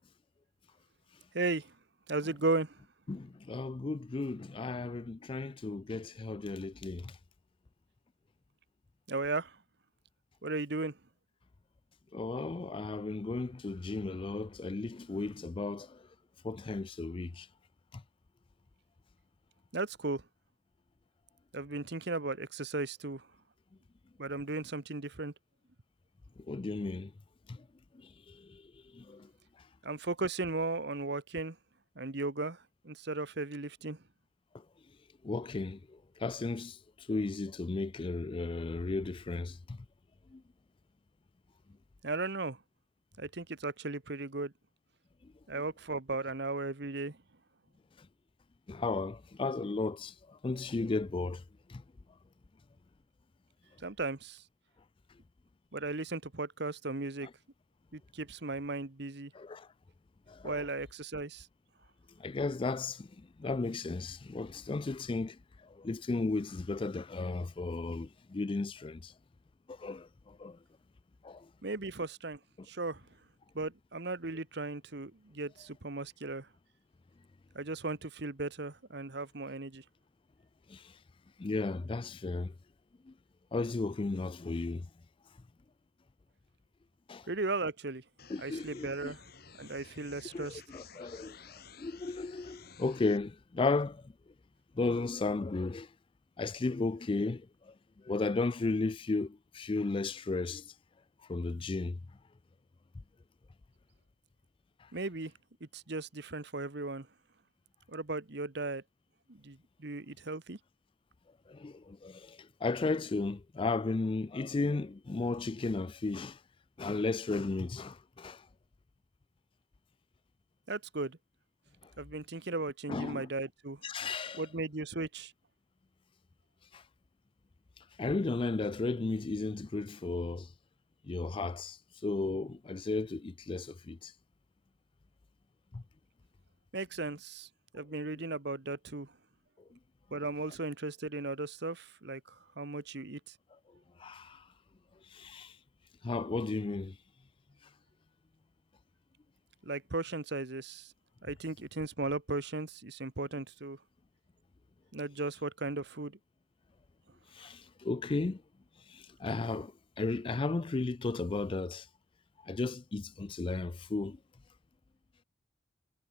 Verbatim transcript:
Hey, how's it going? Oh, good, good. I have been trying to get healthier lately. Oh yeah, what are you doing? Oh, well, I have been going to gym a lot. I lift weights about four times a week. That's cool. I've been thinking about exercise too, but I'm doing something different. What do you mean? I'm focusing more on walking and yoga instead of heavy lifting. Walking. That seems too easy to make a, a real difference. I don't know. I think it's actually pretty good. I walk for about an hour every day. How? That's a lot. Don't you get bored? Sometimes, but I listen to podcasts or music. It keeps my mind busy while I exercise. I guess that's that makes sense. But don't you think lifting weights is better than, uh, for building strength? Maybe for strength, sure, but I'm not really trying to get super muscular. I just want to feel better and have more energy. Yeah, that's fair. How is it working out for you? Pretty well, actually. I sleep better and I feel less stressed. Okay, that doesn't sound good. I sleep okay, but I don't really feel feel less stressed from the gym. Maybe it's just different for everyone. What about your diet? Do, do you eat healthy? I try to. I've been eating more chicken and fish and less red meat. That's good. I've been thinking about changing my diet too. What made you switch? I read online that red meat isn't great for your heart, so I decided to eat less of it. Makes sense. I've been reading about that too. But I'm also interested in other stuff like how much you eat. How? What do you mean? Like portion sizes. I think eating smaller portions is important too, not just what kind of food. Okay, I have. I, re- I haven't really thought about that. I just eat until I am full.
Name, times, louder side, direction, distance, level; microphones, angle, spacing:
voice 1, 1.3-1.7 2.1-2.8 9.1-9.6 10.4-11.0 19.7-20.2 21.5-23.3 24.2-25.3 29.8-31.6 31.9-34.0 42.0-42.6 43.2-44.5 45.5-47.2 53.8-54.4 55.7-57.3 57.9-59.3 60.4-61.5 71.6-72.4 72.7-73.0 73.5-76.5 77.5-79.8 87.3-88.0 88.4-89.2 89.6-90.6 104.9-105.3 105.6-107.1 107.9-108.8 109.3-110.6 120.7-121.2 122.0-123.8 124.3-125.3 136.7-137.5 137.7-139.1 140.1-143.2 149.6-150.9 151.2-153.8 154.9-156.2, right 3 dB, 60° right, 1.4 m, -36 dB
voice 2, 3.1-7.0 12.1-15.9 16.4-17.4 26.5-27.1 29.0-29.2 35.2-35.8 36.2-36.7 37.1-39.5 48.7-50.1 50.4-51.4 59.4-59.6 60.4-60.6 62.2-63.1 63.4-65.3 65.8-69.0 69.8-70.1 70.4-70.5 71.2-71.4 81.4-82.5 83.5-84.8 87.1-87.2 88.3-89.1 90.3-91.4 91.8-94.0 94.8-95.9 96.4-97.4 98.1-100.6 101.3-101.9 111.6-112.1 112.6-116.3 116.8-118.4 122.9-123.3 123.8-124.4 128.0-130.4 131.1-131.8 132.0-134.1 135.7-135.8 144.0-144.4 145.2-145.5 146.0-146.9 157.4-158.4 159.2-159.7 160.0-161.8 162.5-164.2, left 3 dB, 30° left, 0.4 m, -34 dB
sound 1, 88.2-93.2, left 5 dB, 55° left, 3.1 m, -54 dB
head